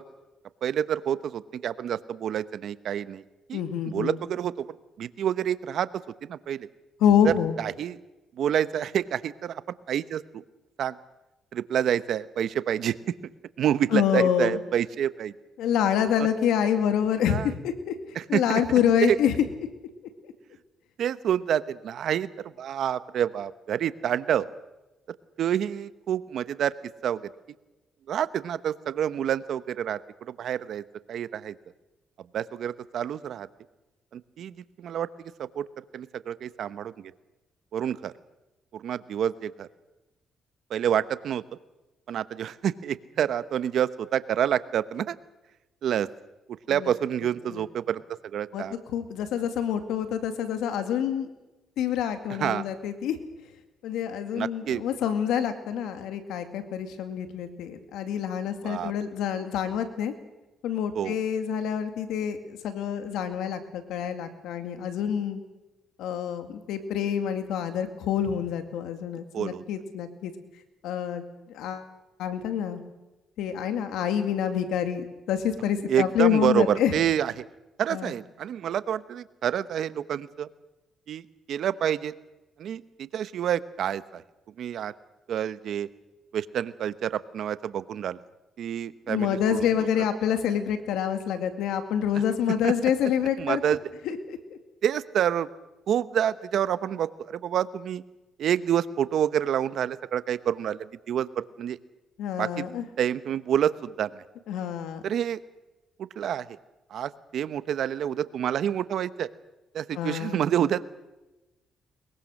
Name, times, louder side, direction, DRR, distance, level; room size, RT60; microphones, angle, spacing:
voice 1, 0.6-3.2 3.5-4.5 5.0-5.9 6.3-6.7 7.2-8.0 8.4-9.6 9.9-10.4 10.8-10.9 11.5-13.2 13.6-15.3 16.2-16.3 17.3-17.5 18.1-18.6 19.0-19.2 21.0-22.3 22.6-24.5 25.4-26.7 27.0-27.2 28.1-31.5 32.3-33.5 34.1-35.1 35.4-35.6 35.9-37.1 37.7-38.1 38.7-39.7 40.7-41.4 42.1-45.2 45.8-46.1 46.7-48.8 52.4-52.6 54.4-54.8 58.6-58.9 60.9-61.2 69.3-69.7 75.9-77.3 77.8-80.5 81.1-81.2 81.5-82.1 82.6-84.2 84.6-84.9 85.3-85.9 86.3-88.2 88.6-89.7 92.6-92.9 93.4-93.8 94.8-95.5 95.9-98.0 98.4-101.8 102.4-102.7 103.0-104.2 105.0-105.4 106.2-106.5 106.9-109.3 109.7-110.9, right 9 dB, 70° right, 14 dB, 1.0 m, -28 dB
voice 2, 3.5-4.2 7.0-7.6 13.9-14.6 15.6-17.9 18.3-19.3 46.7-46.9 47.5-47.7 48.5-48.6 48.9-51.3 51.8-53.2 53.8-60.1 60.6-65.4 66.0-70.3 70.8-71.2 71.5-71.9 72.2-72.8 73.4-76.9 77.9-78.1 89.1-93.6 94.1-94.4 102.2-102.8 104.5-105.0 109.9-110.4, left 9 dB, 85° left, 8 dB, 2.3 m, -27 dB
22.5 x 22.0 x 6.5 m, 1.0 s
cardioid pair, 90°, 0 cm